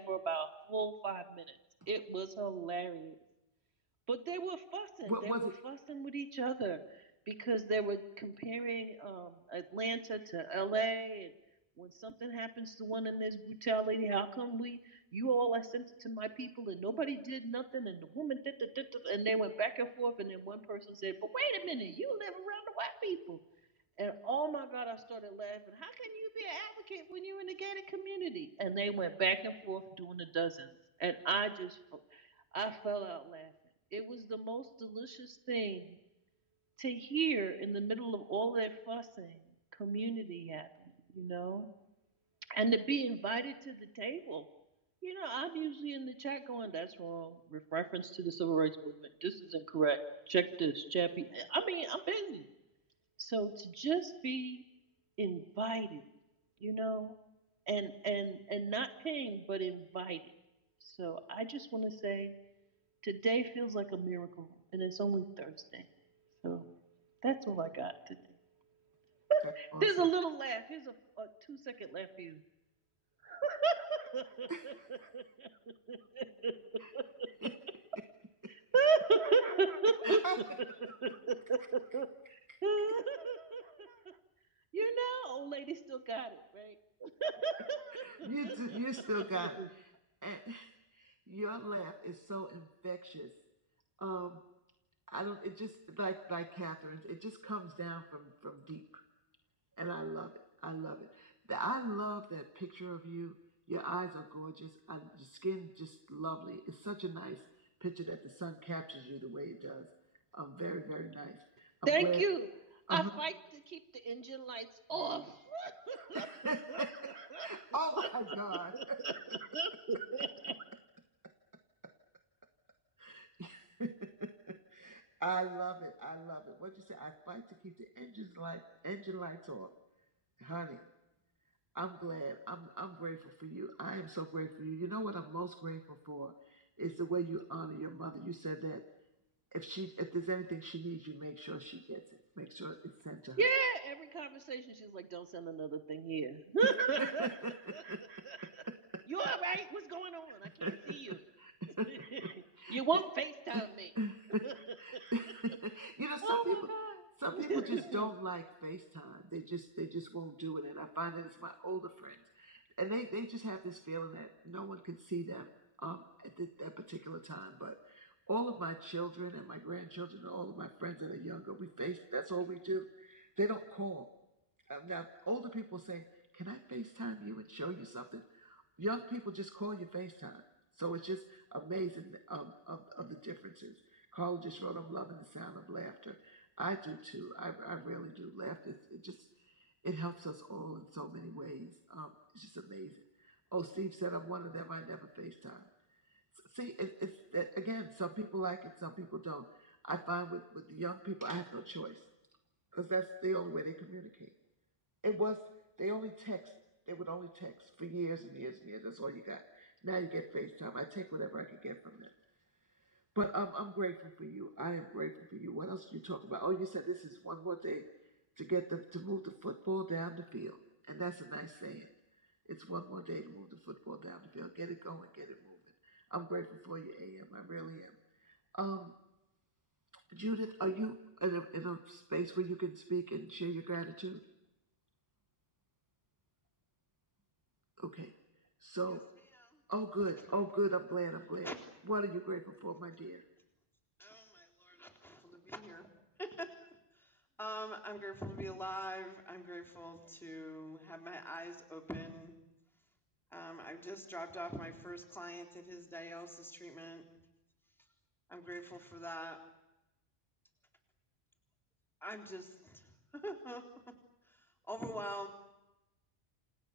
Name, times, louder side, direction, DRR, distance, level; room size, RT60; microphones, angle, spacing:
voice 1, 0.0-1.6 1.9-3.1 4.1-6.8 7.3-11.3 11.8-23.4 24.0-30.7 31.0-32.3 32.5-33.5 33.9-36.0 36.8-39.4 39.8-40.7 41.1-41.7 42.5-44.4 45.0-50.0 50.3-52.4 53.2-54.6 55.2-56.0 56.6-57.1 57.7-60.2 60.8-62.3 63.0-65.8 66.4-66.7 67.2-68.2 69.3-72.4 73.2-74.7 75.0-75.5 75.9-76.5 76.9-77.3 78.7-80.2 80.8-84.2 84.7-86.7 87.0-88.5 88.9-89.0 89.3-89.7 111.9-112.5 112.9-117.5 118.0-118.1 118.7-119.1 119.5-120.5 143.4-147.3 147.7-148.6 149.1-151.1 151.9-152.2 152.7-153.9 154.4-154.5 154.9-155.1 156.2-156.9 157.3-158.1, right 4 dB, 65° right, 10 dB, 1.4 m, -36 dB
voice 2, 5.1-5.5 69.7-70.1 74.5-74.7 76.8-76.9 77.4-77.5 80.0-80.4 80.7-80.8 82.5-82.6 88.0-89.9 90.2-93.3 94.0-94.4 95.1-99.0 99.8-100.3 100.6-103.4 103.7-107.4 107.8-109.9 110.3-112.2 112.9-113.1 115.0-115.5 116.1-119.0 123.0-129.7 130.4-130.8 131.7-138.8 139.5-143.4 146.6-148.2 148.7-149.0 150.2-153.0 153.5-153.6 153.9-154.5 154.8-165.5 165.8-174.1 174.7-176.0 176.3-180.4 180.7-195.6 196.1-196.2 196.5-202.0 202.7-204.3 205.0-205.4 205.8-206.5 206.9-212.1 213.2-217.8 218.4-220.6 220.8-221.9 222.5-225.6 225.8-227.9 228.2-228.9 230.1-234.2 237.8-238.1 238.6-239.0 239.7-241.5 241.9-243.2, right 2 dB, 15° right, 7 dB, 1.1 m, -40 dB
voice 3, 244.0-245.9 246.2-246.5 246.9-252.4 253.3-257.0 258.3-259.4 262.0-263.6 264.3-265.3, equal, ahead, 3 dB, 3.9 m, -45 dB
28.5 x 27.5 x 7.0 m, 0.94 s
omnidirectional pair, 1.2 m